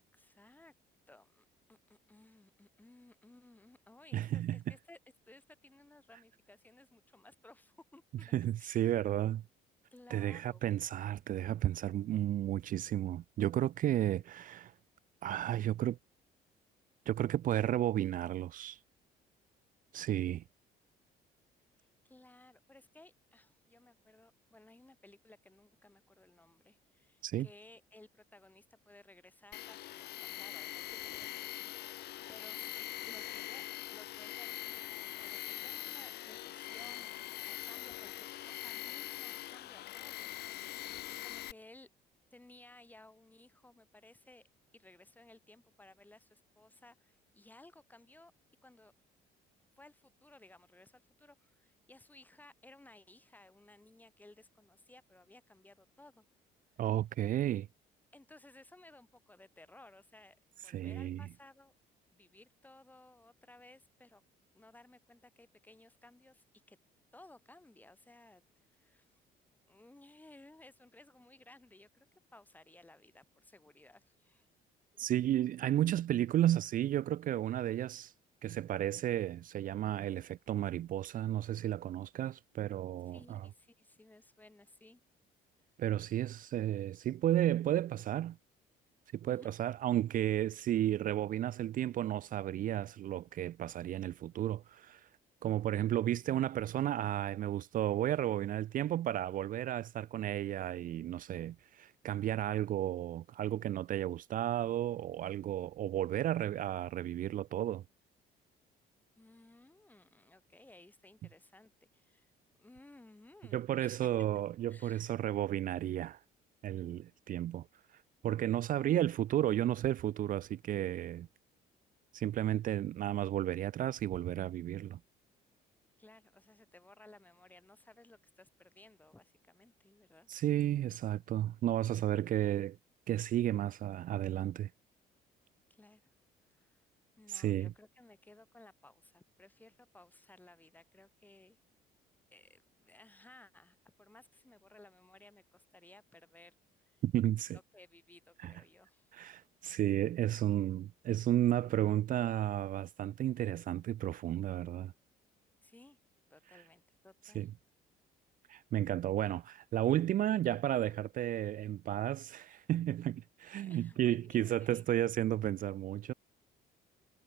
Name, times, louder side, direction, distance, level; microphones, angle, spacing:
voice 1, 0.1-0.7 1.1-5.0 5.2-9.0 9.9-10.6 21.8-31.5 32.3-33.6 33.9-34.8 35.2-37.1 37.5-40.3 41.1-41.9 42.3-44.4 44.7-48.3 48.6-48.9 49.8-56.2 58.1-61.7 62.1-64.2 64.5-66.8 67.1-69.2 69.7-72.1 72.3-74.5 74.9-75.1 83.1-85.0 89.3-89.5 109.2-112.3 112.6-114.1 114.7-115.1 126.0-130.3 135.7-136.1 136.5-136.8 137.2-141.6 142.3-146.5 146.9-147.0 147.5-149.1 155.6-156.0 156.3-157.5 163.6-164.9, left 2 dB, 10° left, 3.1 m, -59 dB
voice 2, 4.1-4.6 8.3-9.4 10.1-14.7 15.2-16.0 17.1-18.8 19.9-20.4 27.2-27.5 56.8-57.7 60.7-61.2 75.0-78.1 78.4-83.5 85.8-88.4 89.1-95.1 95.4-107.8 113.5-116.2 116.6-117.7 118.2-121.3 122.1-125.0 130.3-132.8 133.1-134.7 137.3-137.7 147.0-147.6 148.4-148.5 149.1-154.9 157.3-157.5 158.5-166.1, right 12 dB, 55° right, 0.6 m, -33 dB
Tools, 29.5-41.5, left 15 dB, 70° left, 2.0 m, -43 dB
cardioid pair, 110°, 17 cm